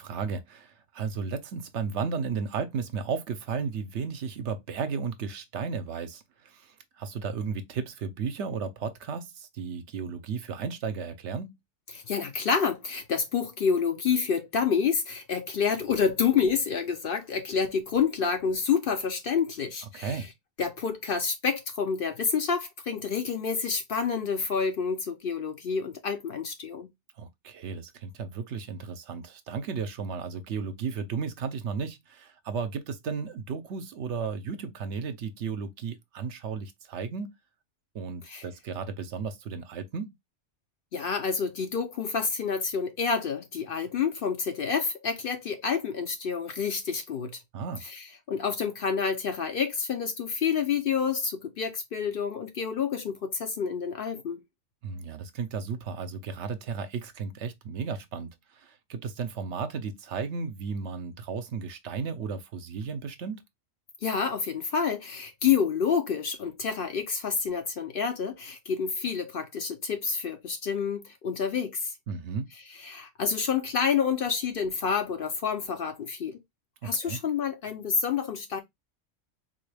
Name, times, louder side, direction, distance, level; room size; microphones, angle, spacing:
voice 1, 0.0-11.6 19.9-20.3 27.2-37.3 37.9-40.1 47.5-47.8 54.8-63.4 72.1-72.5 76.8-77.2, right 5 dB, 70° right, 0.9 m, -34 dB
voice 2, 11.9-20.3 20.6-26.9 38.3-38.4 40.9-47.4 47.8-48.0 48.3-54.4 64.0-71.9 72.8-76.4 76.8-78.6, left 6 dB, 55° left, 0.7 m, -28 dB
3.9 x 2.2 x 3.2 m
omnidirectional pair, 1.3 m